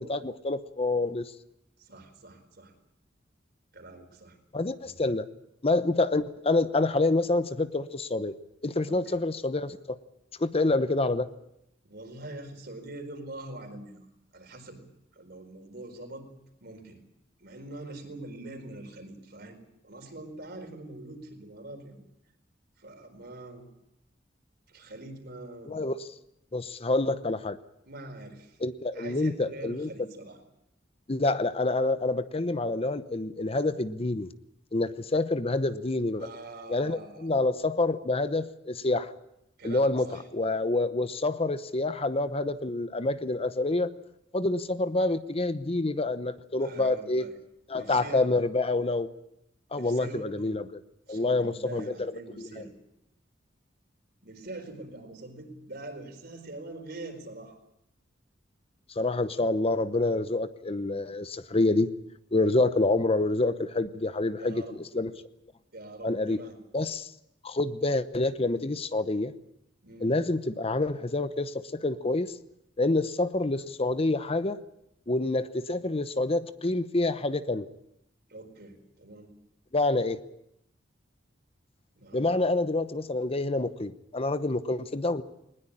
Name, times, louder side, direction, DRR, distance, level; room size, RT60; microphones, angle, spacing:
voice 1, 0.0-1.3 4.5-5.2 5.6-8.3 8.6-10.0 10.4-11.3 25.7-26.1 26.5-27.6 28.6-29.9 31.1-34.3 34.7-36.3 36.7-39.1 39.6-43.9 44.3-47.2 47.7-49.1 49.7-50.8 51.1-52.1 52.4-52.6 58.9-61.9 62.3-64.6 64.9-65.1 66.0-66.4 66.7-67.1 67.4-69.3 70.0-72.3 72.8-74.6 75.1-77.7 79.7-80.2 82.1-85.2, left 2 dB, 30° left, 12 dB, 0.8 m, -27 dB
voice 2, 1.8-2.7 3.7-4.4 8.8-9.2 11.8-14.1 14.3-14.8 15.1-16.3 16.6-17.0 17.4-19.6 19.8-22.0 22.8-23.6 24.7-25.8 27.9-28.6 28.9-30.4 36.2-37.3 39.6-40.2 46.6-47.4 47.7-48.5 49.7-50.4 51.1-52.7 54.2-57.6 64.4-64.8 65.7-66.6 69.8-70.1 78.3-79.3 81.9-82.3, right 2 dB, 55° right, 6 dB, 4.4 m, -44 dB
20.5 x 20.5 x 8.7 m, 0.79 s
head